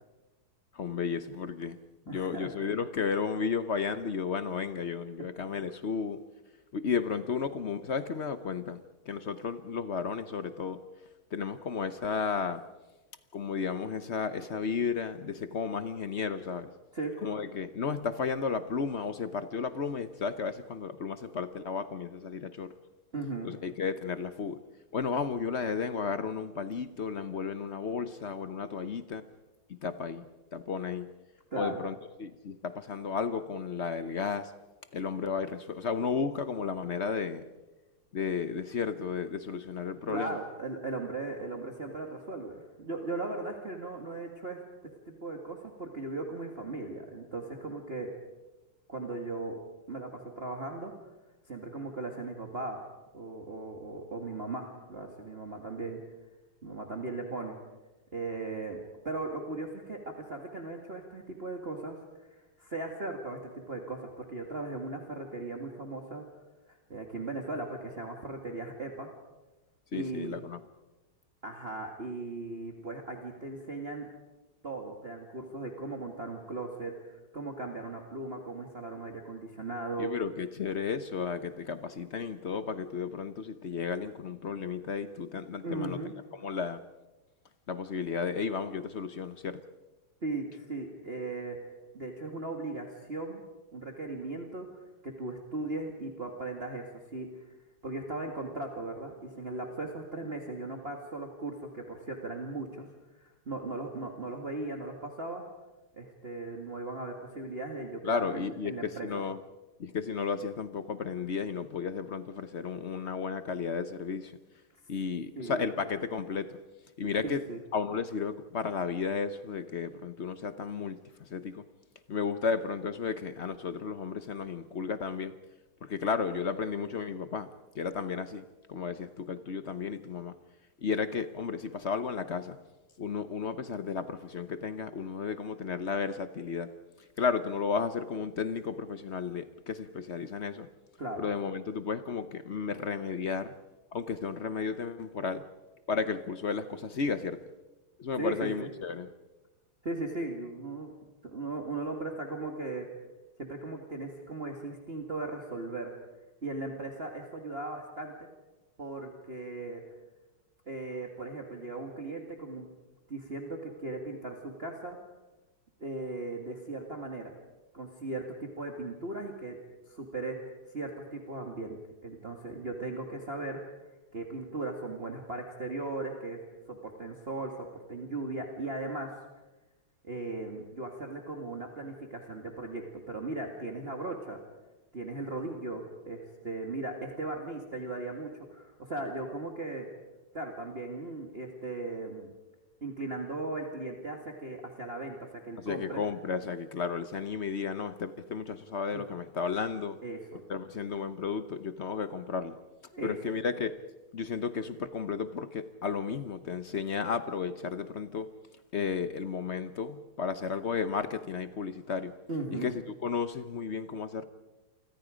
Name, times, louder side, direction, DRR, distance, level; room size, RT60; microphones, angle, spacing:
voice 1, 0.7-1.8 2.1-6.2 6.7-10.8 11.3-12.6 13.3-16.7 17.2-22.7 23.4-24.6 24.9-29.2 29.7-30.2 30.5-31.1 31.6-31.9 32.2-34.5 34.9-37.4 38.1-40.4 69.9-70.6 80.0-86.0 86.3-86.8 87.7-89.6 108.0-109.4 109.8-114.3 114.9-116.6 117.0-117.4 117.7-121.6 122.1-125.3 125.8-127.5 127.7-130.4 130.8-132.6 133.0-136.7 137.2-140.7 141.2-143.5 143.9-145.5 145.9-147.4 148.0-149.1 195.6-200.0 200.5-202.6 203.0-203.8 204.1-208.3 208.7-212.1 212.5-214.2, left 6 dB, 55° left, 11 dB, 0.8 m, -33 dB
voice 2, 2.1-2.5 16.9-17.1 23.1-23.5 31.5-31.8 40.1-44.6 45.1-48.1 48.9-49.6 49.9-50.9 51.5-52.8 53.1-56.0 56.6-57.6 58.1-62.0 62.3-66.2 66.7-69.1 69.9-70.4 71.4-74.1 74.6-80.1 85.6-86.1 90.2-91.6 91.9-93.4 93.7-94.7 95.0-97.3 97.8-102.9 103.2-105.4 106.0-109.1 115.4-115.7 117.2-117.6 141.0-141.2 148.2-148.7 149.8-150.9 151.2-152.9 153.4-155.9 156.4-158.3 158.8-159.8 160.7-162.7 163.1-165.0 165.8-167.3 167.7-169.6 169.9-170.4 170.7-171.8 172.0-173.6 174.1-176.4 176.7-179.1 180.0-184.4 184.9-189.9 190.3-192.3 192.8-196.0 198.9-199.0 200.0-200.4 202.9-203.2 212.3-212.7, right 2 dB, 30° right, 2 dB, 2.2 m, -37 dB
29.0 x 25.0 x 5.1 m, 1.1 s
omnidirectional pair, 2.3 m